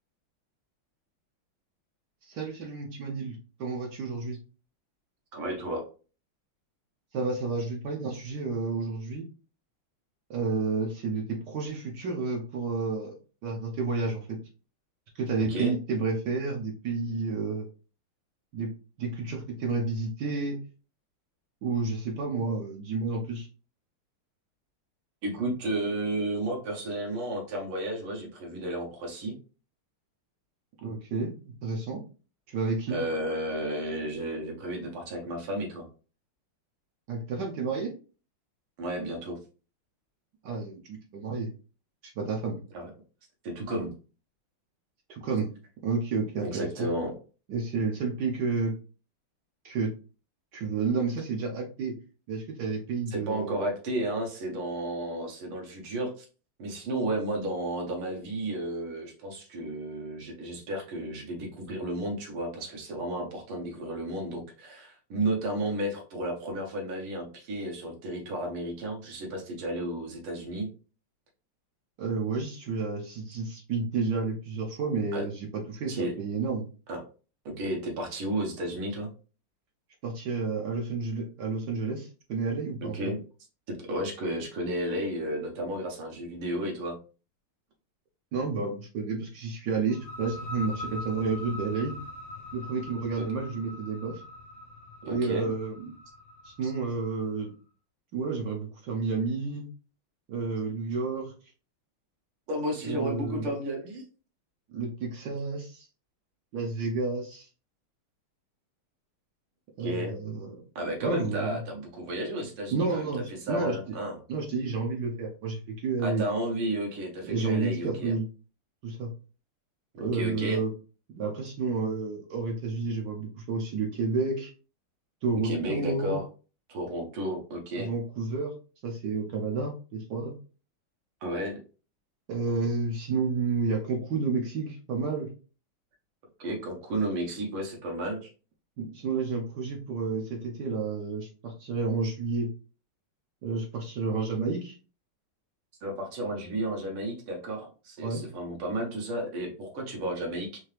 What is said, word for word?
Salut, salut mon petit Madil, comment vas-tu aujourd'hui? Ça va et toi? Ça va, ça va. Je vais te parler d'un sujet euh, aujourd'hui. Euh, c'est de tes projets futurs euh, pour, euh, bah, dans tes voyages en fait. Est-ce que tu as des pays Ok. que tu aimerais faire, des pays, euh, des, des cultures que tu aimerais visiter, ou je sais pas moi, euh, dis-moi en plus. Écoute, euh, moi personnellement, en termes voyage, ouais, j'ai prévu d'aller en Croatie. Ok, intéressant. Tu vas avec qui? Euh, j'ai j'ai prévu de partir avec ma femme et toi? Avec ta femme, t'es marié? Ouais, bientôt. Ah, tu t'es pas marié. C'est pas ta femme. Ah ouais. C'est tout comme. C'est tout comme. Ok, ok, intéressant. Exactement. Et c'est le seul pays que, que tu veux. Non, mais ça, c'est déjà acté. Mais est-ce que tu as des pays C'est pas encore de. acté, hein, c'est dans, c'est dans le futur. Mais sinon, ouais, moi, dans, dans ma vie, euh, je pense que j'ai- j'espère que je vais découvrir le monde, tu vois, parce que c'est vraiment important de découvrir le monde. Donc, notamment mettre pour la première fois de ma vie un pied sur le territoire américain. Je sais pas si t'es déjà allé aux États-Unis. Euh, ouais, j'y suis, euh, j'y- j'y suis déjà allé plusieurs fois, mais Ah, j'ai pas tout fait. C'est un t'y pays énorme. ah, ok, t'es parti où aux États-Unis, toi? Je suis parti euh, à Los Angeles, à Los Angeles. Tu connais L A ou pas un Ok. peu? C'est- Ouais, je, co- je connais L A, euh, notamment grâce à un jeu vidéo, et toi? Non, bah, je connais parce que j'y suis allé sur place. On marchait comme ça dans les rues de L A. Le premier qui me regardait mal, je lui mettais des baffes. Et Ok. euh, sinon, euh, ouais, j'aimerais beaucoup faire Miami, euh, New York, Ah, moi aussi, j'aimerais beaucoup faire le, Miami. le Texas, Las Vegas. Ok. Euh, Ah bah quand même, t'as, non, t'as beaucoup voyagé aux États-Unis quand non, même. non, T'as fait j- ça, non, je euh, t'ai hein. non, je t'ai dit, j'ai envie de le faire. Moi, j'ai fait que Ah, t'as L A. envie, ok, t'as fait Et que j'ai envie de L A, faire ok. tout, tout ça. Ok, ok. Euh, bah après, sinon, euh, hors États-Unis, j'aimerais beaucoup faire aussi le Québec, Québec, Toronto, d'accord. Toronto, ok. Vancouver, ça c'est au Canada, les trois là. Ouais. Euh, sinon, il y a Cancun au Mexique, pas mal. Ok, Cancun au Mexique, ouais, c'est pas mal. Sinon, là, j'ai un projet pour euh, cet été, là, euh, je partirai en juillet, euh, je partirai en Jamaïque. Tu vas partir en juillet en Jamaïque, d'accord? C'est, c'est Ouais. vraiment pas mal tout ça. Et pourquoi tu vas en Jamaïque?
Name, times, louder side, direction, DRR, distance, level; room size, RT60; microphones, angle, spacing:
voice 1, 2.2-4.4 7.1-9.3 10.3-13.1 13.4-14.4 15.1-17.7 18.5-18.7 19.0-20.6 21.6-23.5 30.8-31.3 31.6-32.0 32.5-33.0 37.1-37.9 40.4-41.5 42.2-42.6 45.1-45.5 45.8-46.9 47.5-48.7 49.6-49.9 50.5-52.0 52.3-53.7 72.0-76.7 80.0-83.1 88.3-92.0 92.5-94.2 95.0-95.9 96.4-97.5 98.1-99.7 100.3-101.3 102.8-103.5 104.7-105.9 106.5-107.5 109.8-110.6 111.0-111.6 112.7-114.0 114.3-116.3 117.3-118.3 118.8-119.1 120.0-120.7 121.1-124.5 125.2-126.2 127.8-128.5 128.8-130.4 132.3-135.3 138.8-142.5 143.4-144.8 148.0-148.2, right 4 dB, 65° right, 1 dB, 1.2 m, -30 dB
voice 2, 5.3-5.9 15.5-15.7 25.2-29.4 32.9-35.9 38.8-39.4 42.7-42.9 43.4-43.9 46.4-47.1 53.1-56.3 56.6-70.7 75.1-75.2 75.9-76.1 76.9-77.0 77.5-79.1 82.8-83.2 83.7-87.0 95.1-95.5 96.6-96.7 102.5-104.0 109.8-110.2 110.8-114.2 116.0-118.1 119.9-120.6 125.4-126.2 126.7-127.9 131.2-131.6 136.4-138.3 145.8-150.6, right 1 dB, 80° right, 1 dB, 2.1 m, -33 dB
sound 1, 89.9-97.4, left 2 dB, 60° left, 1.3 m, -42 dB
4.5 x 2.8 x 3.3 m, 0.36 s
omnidirectional pair, 2.4 m